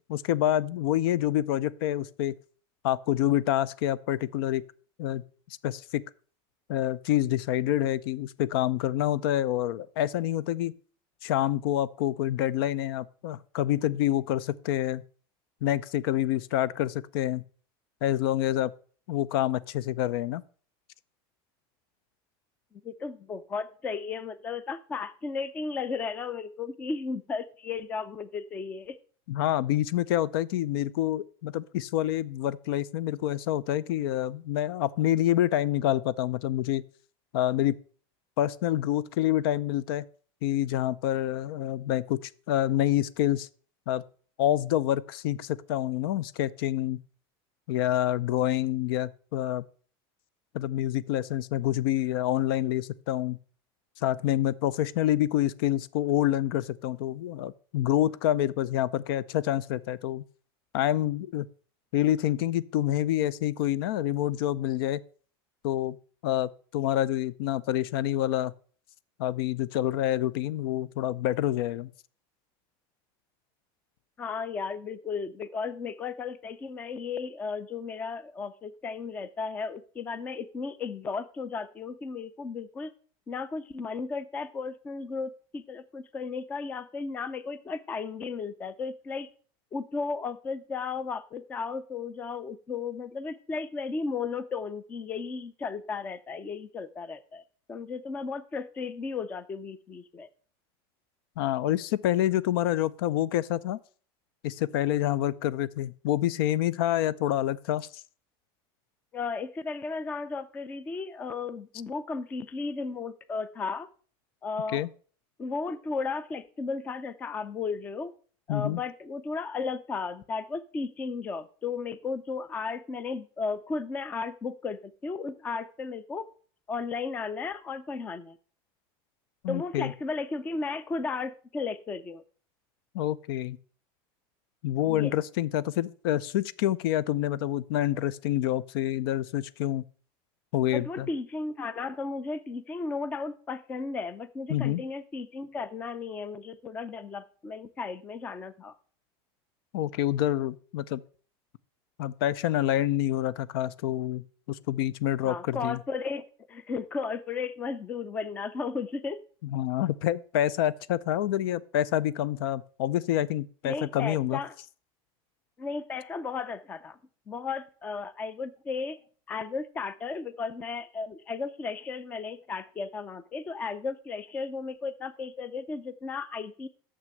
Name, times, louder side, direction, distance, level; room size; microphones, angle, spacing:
voice 1, 0.0-2.3 2.8-4.6 5.0-5.2 5.6-6.0 6.7-10.7 11.2-15.0 15.6-17.4 18.0-18.7 19.1-20.4 29.3-36.8 37.3-37.8 38.4-40.0 40.4-42.2 42.5-43.5 43.9-44.0 44.4-47.0 47.7-49.6 50.5-53.4 54.0-60.2 60.7-61.5 61.9-65.0 65.6-66.0 66.2-68.5 69.2-71.9 101.4-103.8 104.4-107.9 114.7-114.9 118.5-118.8 129.4-129.9 132.9-133.6 134.6-139.8 140.5-141.1 144.5-144.8 149.7-151.0 152.0-155.8 159.4-164.4, left 13 dB, 75° left, 0.5 m, -27 dB
voice 2, 22.7-29.0 74.2-82.9 83.3-89.3 89.7-97.4 97.7-100.3 109.1-113.9 114.4-114.9 115.4-118.1 118.5-126.3 126.7-128.4 129.5-132.2 134.8-135.2 140.7-148.7 155.2-156.2 156.5-159.2 163.6-164.5 165.6-167.0 167.3-169.0 169.3-176.7, left 4 dB, 15° left, 0.4 m, -34 dB
6.8 x 6.1 x 7.6 m
cardioid pair, 175°, 12 cm